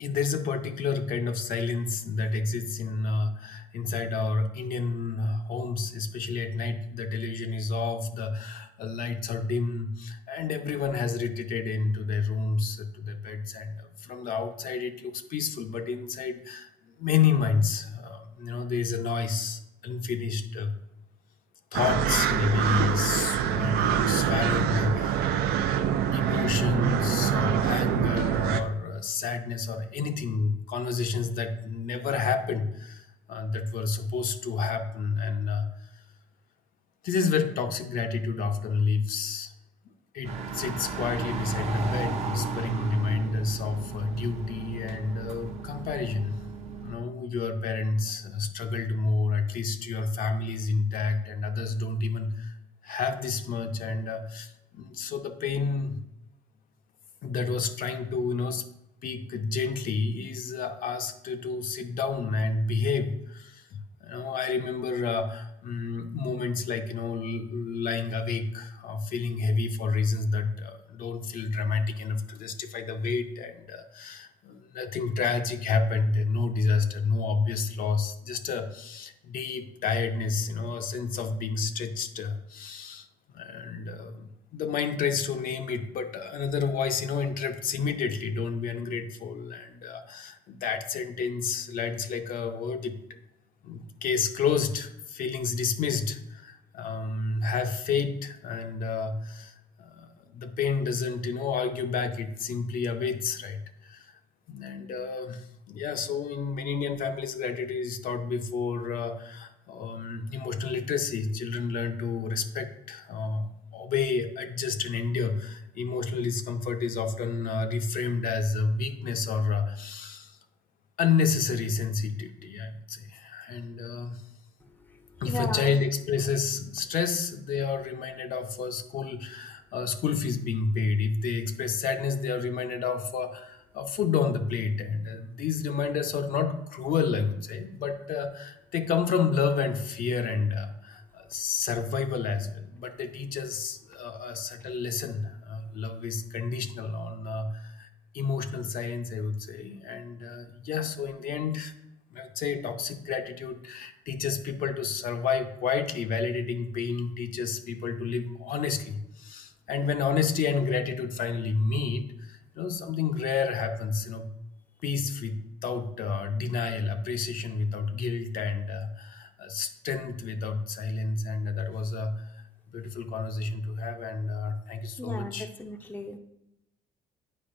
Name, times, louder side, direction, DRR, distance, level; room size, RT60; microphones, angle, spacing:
voice 1, 0.0-20.8 21.7-25.8 26.1-36.0 37.0-39.5 40.1-46.4 46.8-52.6 52.8-56.0 57.2-58.7 59.0-83.1 83.3-93.0 93.6-104.1 104.5-120.4 121.0-124.2 125.2-147.9 148.1-151.7 152.1-164.3 164.8-172.4 172.7-175.5, left 5 dB, 55° left, 6 dB, 0.6 m, -30 dB
sound 1, 21.7-28.6, right 9 dB, 70° right, 0.4 m, -25 dB
sound 2, 40.2-46.9, right 5 dB, 40° right, 0.7 m, -35 dB
voice 2, 125.3-125.7 175.0-176.2, left 2 dB, 10° left, 5 dB, 0.5 m, -36 dB
8.6 x 4.7 x 2.5 m, 0.85 s
cardioid pair, 110°, 17 cm